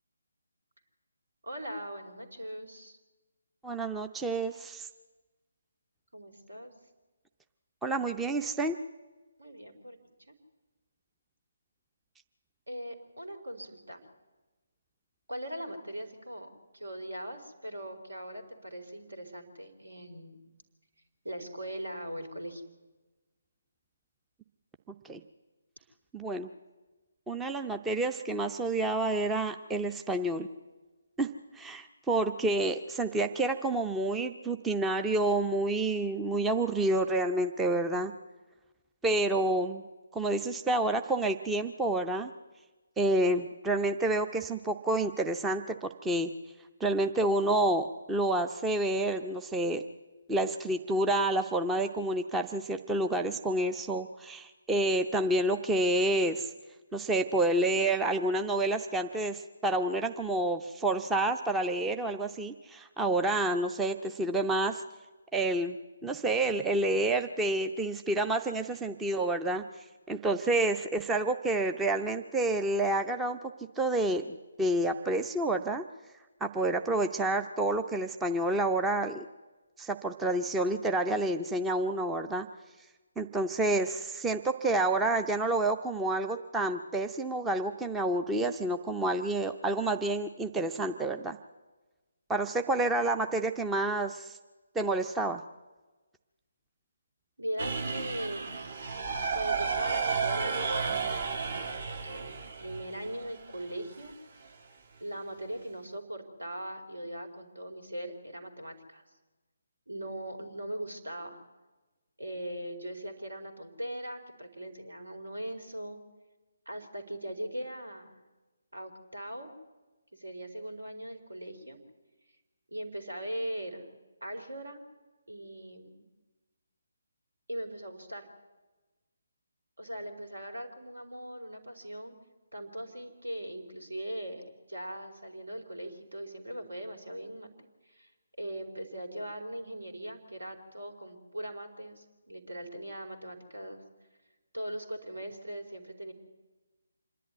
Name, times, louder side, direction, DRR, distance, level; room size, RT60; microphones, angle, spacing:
voice 1, 1.4-3.0 6.1-6.7 9.4-10.0 10.3-10.4 12.7-14.0 15.3-20.4 21.2-22.6 97.4-98.4 99.3-101.7 102.0-102.3 102.6-104.1 105.0-109.0 109.9-111.4 112.2-116.0 116.6-118.2 118.7-119.5 120.1-121.8 122.7-123.9 124.2-124.8 125.3-126.1 127.5-128.3 129.8-132.2 132.5-137.5 137.9-138.1 138.4-143.8 144.5-146.1, right 1 dB, 75° right, 6 dB, 3.2 m, -40 dB
voice 2, 3.6-4.9 7.8-8.8 25.0-25.2 26.1-26.5 27.3-30.5 31.2-31.3 31.6-38.1 39.0-39.9 40.1-42.3 43.0-46.3 46.8-49.8 50.3-56.5 56.9-64.8 65.3-69.6 70.1-73.4 73.8-75.8 76.4-79.2 79.8-82.5 83.2-91.4 92.3-94.4 94.7-95.4, right 2 dB, 5° right, 6 dB, 0.6 m, -29 dB
sound 1, 97.6-103.6, right 5 dB, 50° right, 1.5 m, -32 dB
26.0 x 11.0 x 9.3 m, 1.2 s
figure-of-eight pair, 145°, 0 cm